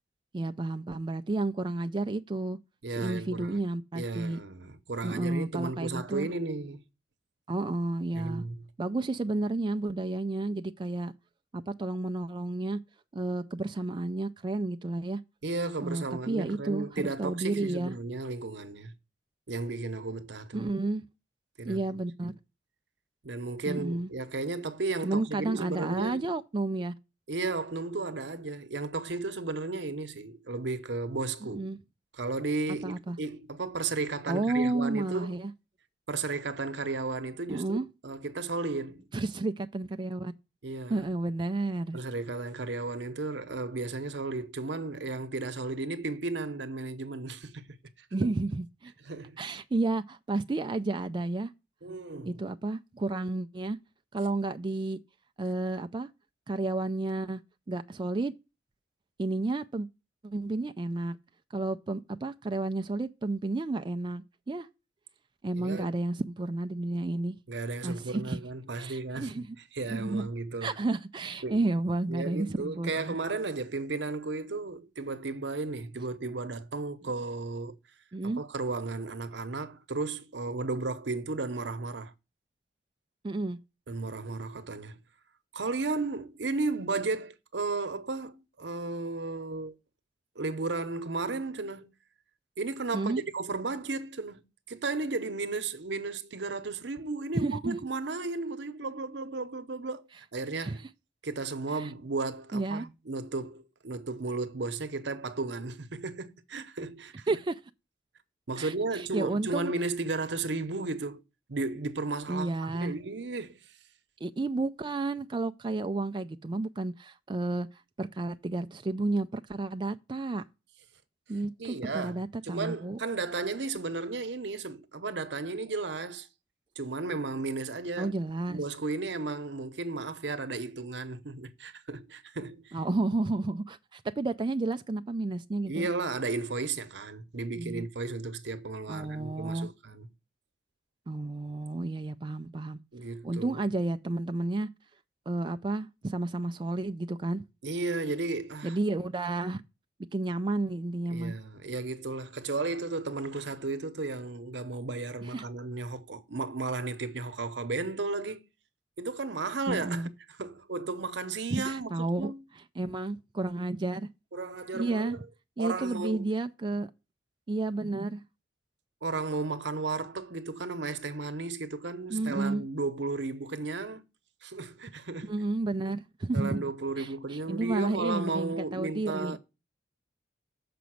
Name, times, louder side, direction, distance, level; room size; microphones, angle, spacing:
voice 1, 0.3-2.6 2.9-4.4 5.0-6.3 7.5-8.4 8.8-11.1 11.5-12.8 13.1-15.2 15.8-17.9 20.5-21.0 21.7-22.3 23.7-24.1 25.0-26.9 31.4-31.8 32.8-33.2 34.3-35.5 37.5-37.9 39.1-40.3 40.9-42.0 48.1-48.9 49.4-51.5 52.3-53.8 54.1-55.0 55.4-56.1 56.5-57.4 57.7-58.3 59.2-59.9 60.2-61.2 61.5-64.7 65.4-67.4 67.8-68.4 68.8-69.6 69.9-70.3 70.6-73.1 78.1-78.4 83.2-83.6 92.9-93.2 97.3-97.8 100.6-100.9 101.7-101.9 102.5-102.9 107.3-107.5 108.6-109.7 112.3-112.9 114.2-120.4 121.3-123.0 128.0-128.6 132.7-135.9 137.6-137.8 138.9-139.7 141.1-142.8 143.2-144.7 145.3-147.4 148.6-149.6 150.1-151.3 155.2-155.5 159.7-160.1 161.5-164.1 164.7-165.2 165.6-166.9 167.5-168.2 172.1-172.6 175.3-176.7 177.0-179.4, right 2 dB, 25° right, 0.3 m, -31 dB
voice 2, 2.8-3.6 3.9-6.8 8.1-8.6 15.4-18.9 19.5-20.7 21.6-21.8 22.2-22.3 23.2-26.2 27.3-31.7 32.2-35.4 36.1-39.1 40.6-41.1 41.9-48.1 49.0-49.4 51.8-52.4 65.6-66.0 67.5-69.4 69.7-70.8 71.4-71.6 72.1-77.8 78.2-82.1 83.9-85.0 85.5-89.8 90.4-91.9 92.6-94.4 94.7-100.0 100.3-100.8 101.2-107.4 108.5-111.2 111.5-113.6 121.6-126.3 126.8-128.1 128.5-132.8 135.6-140.1 142.9-143.6 147.6-148.8 151.1-158.4 159.0-160.1 160.4-162.4 164.3-165.2 165.6-166.3 169.0-174.0 174.4-175.3 176.3-179.4, right 3 dB, 80° right, 0.9 m, -34 dB
6.9 x 5.1 x 6.2 m
head